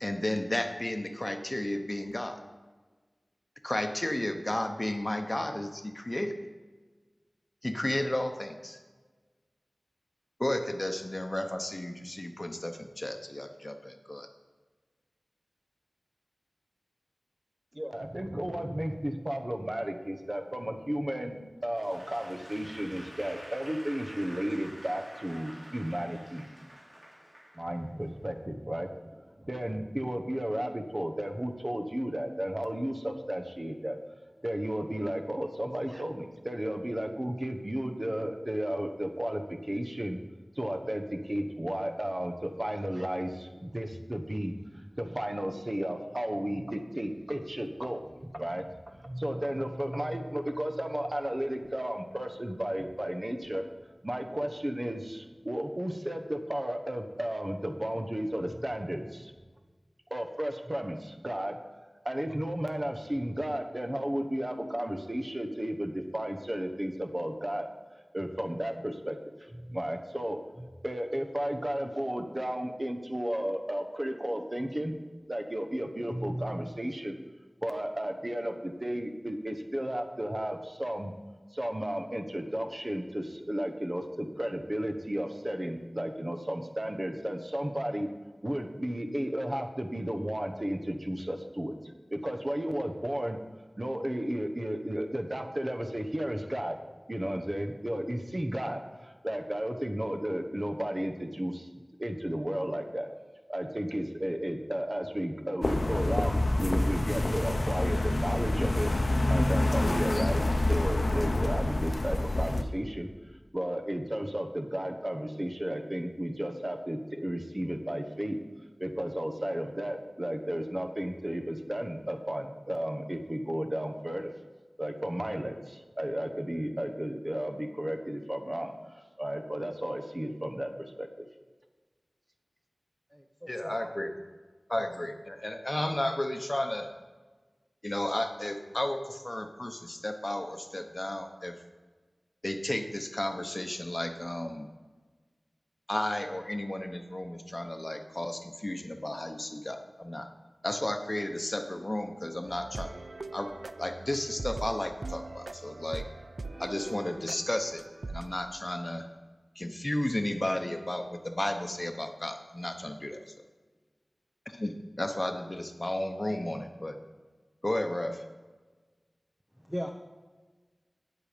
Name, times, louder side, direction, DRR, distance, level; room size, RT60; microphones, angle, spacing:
voice 1, 0.0-2.4 3.6-6.3 7.6-8.8 10.4-14.3 133.5-134.1 134.7-136.9 137.8-141.6 142.4-144.7 145.9-150.3 150.6-152.9 153.3-153.5 153.8-156.0 156.6-157.8 158.1-159.0 159.6-163.3 164.5-166.9 167.6-168.2, left 1 dB, 35° left, 6 dB, 0.9 m, -33 dB
voice 2, 17.7-26.5 27.5-34.0 34.4-40.2 40.6-44.6 44.9-53.6 54.0-59.3 60.1-61.6 62.0-67.7 68.1-69.2 69.5-74.9 75.3-77.2 77.6-81.1 81.5-88.1 88.4-91.7 92.1-93.4 93.8-96.7 97.1-101.7 102.0-103.1 103.5-108.9 109.3-110.4 110.7-113.1 113.5-118.4 118.8-124.3 124.8-131.1, equal, 30° right, 4 dB, 1.1 m, -33 dB
Applause / Crowd, 21.8-28.2, equal, 55° right, 3.2 m, -49 dB
sound 1, 105.6-112.6, left 1 dB, 65° left, 0.8 m, -27 dB
voice 3, 133.1-133.9 134.7-134.8 169.7-169.9, equal, ahead, 4 dB, 0.7 m, -38 dB
sound 2, 152.5-158.4, right 3 dB, 75° right, 0.3 m, -41 dB
9.0 x 8.0 x 5.1 m, 1.3 s
wide cardioid pair, 50°, 0 cm